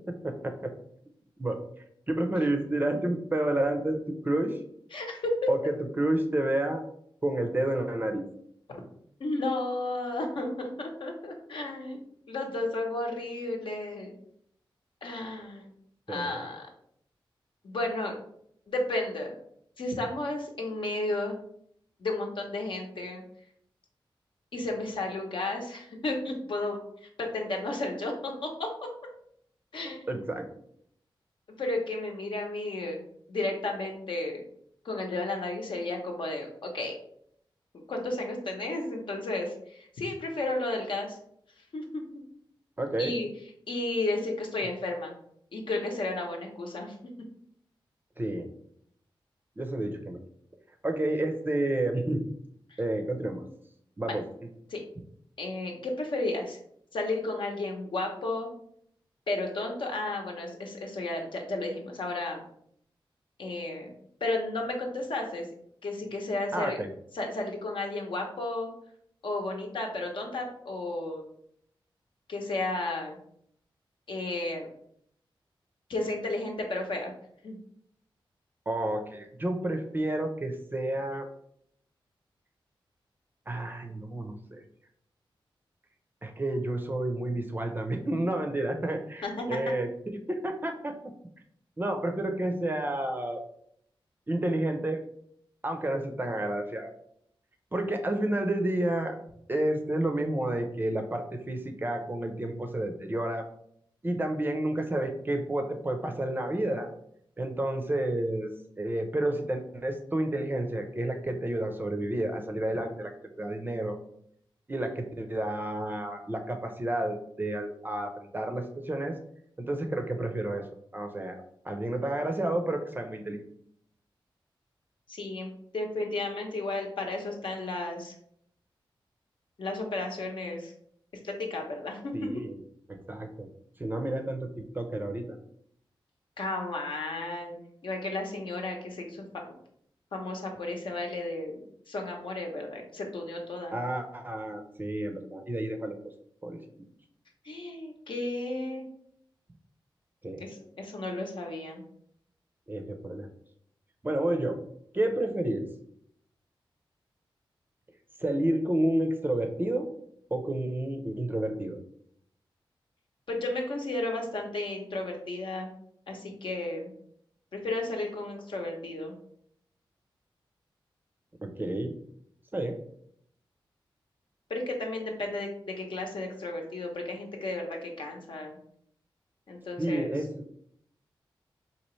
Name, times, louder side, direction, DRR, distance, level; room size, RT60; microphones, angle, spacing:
voice 1, 0.1-0.7 1.4-1.6 2.1-4.6 5.5-6.8 7.2-8.2 16.1-16.4 30.1-30.5 42.8-43.2 48.2-48.5 49.6-50.2 50.8-52.2 52.8-53.4 54.0-54.2 66.5-66.9 78.7-81.3 83.5-84.6 86.2-89.9 90.3-90.9 91.8-93.4 94.3-95.0 95.6-96.9 97.7-99.2 99.5-103.5 104.0-106.9 107.4-108.5 108.8-113.1 113.4-114.0 114.7-119.2 119.6-120.7 120.9-121.4 121.6-123.4 132.1-132.5 132.9-133.5 133.8-135.4 143.7-146.0 146.4-146.6 150.2-150.4 152.7-153.3 154.0-154.6 154.9-155.7 158.2-159.9 160.3-161.8 171.4-172.0 172.5-172.8 179.8-180.4, right 1 dB, 20° right, 5 dB, 0.5 m, -30 dB
voice 2, 4.9-5.5 8.7-8.8 9.2-12.0 12.3-14.1 15.0-15.7 16.1-16.6 17.6-18.2 18.7-19.4 19.8-21.4 22.0-23.2 24.5-28.7 29.7-30.1 31.6-33.0 33.3-34.4 34.8-37.0 37.7-41.2 41.7-42.0 43.0-43.3 43.7-45.1 45.5-47.0 52.7-52.8 54.7-54.8 55.4-56.6 56.9-58.5 59.3-62.4 63.4-63.9 64.2-65.5 65.8-66.8 67.1-68.7 69.2-71.2 72.3-73.2 74.1-74.7 75.9-77.1 77.4-77.6 89.2-89.3 125.1-128.1 129.6-130.7 131.2-132.3 136.4-137.6 137.8-139.5 140.1-143.7 147.4-148.8 150.4-151.8 163.3-165.7 166.1-166.9 167.5-169.1 174.5-178.6 179.5-180.1, left 2 dB, 70° left, 2 dB, 0.8 m, -33 dB
4.2 x 2.9 x 3.1 m, 0.68 s
wide cardioid pair, 115°, 9 cm